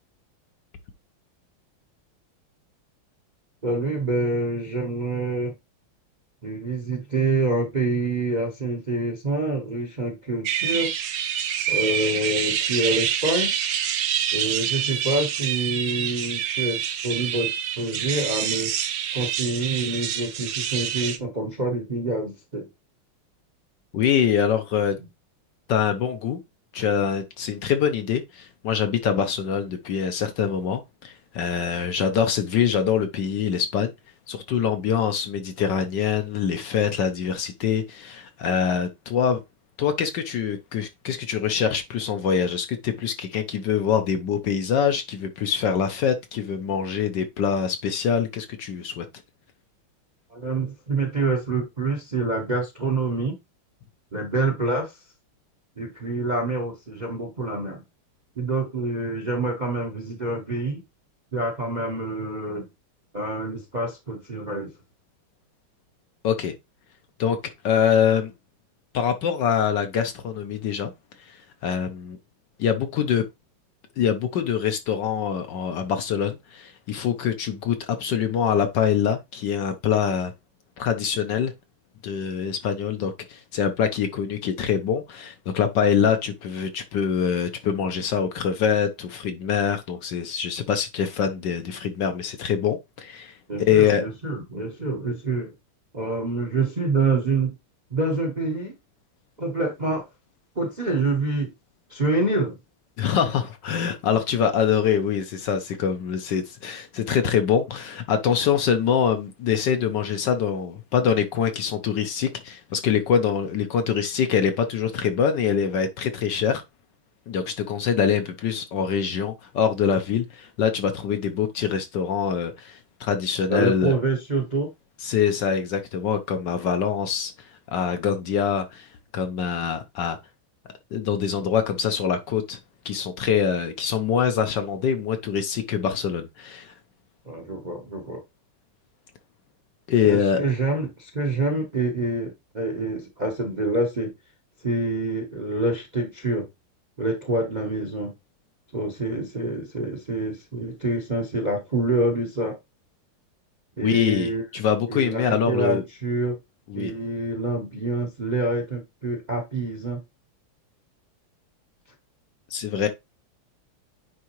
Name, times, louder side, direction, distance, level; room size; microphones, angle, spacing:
voice 1, 3.6-5.5 6.4-10.9 11.7-13.5 14.3-18.7 19.1-22.7 50.3-53.4 54.1-55.0 55.8-57.8 58.4-60.8 61.3-62.7 63.1-64.7 93.5-95.5 95.9-97.5 97.9-98.7 99.4-100.1 100.6-101.5 101.9-102.6 123.5-124.7 137.3-138.2 140.1-144.1 144.6-146.5 147.0-148.1 148.7-152.5 153.8-154.4 154.9-156.4 156.7-160.0, right 2 dB, 35° right, 0.7 m, -26 dB
sound 1, 10.4-21.2, right 9 dB, 65° right, 1.0 m, -27 dB
voice 2, 23.9-25.0 25.7-26.4 26.7-33.9 34.3-39.4 39.8-49.1 66.2-66.5 67.2-68.3 68.9-70.9 71.3-71.4 71.6-72.2 72.6-73.2 74.0-80.3 80.8-81.5 82.0-94.0 103.0-116.6 117.3-124.0 125.0-130.2 130.9-132.6 132.8-136.7 139.9-140.4 153.8-155.8 156.7-156.9 162.5-162.9, left 7 dB, 65° left, 1.3 m, -24 dB
9.5 x 3.7 x 3.0 m
omnidirectional pair, 2.3 m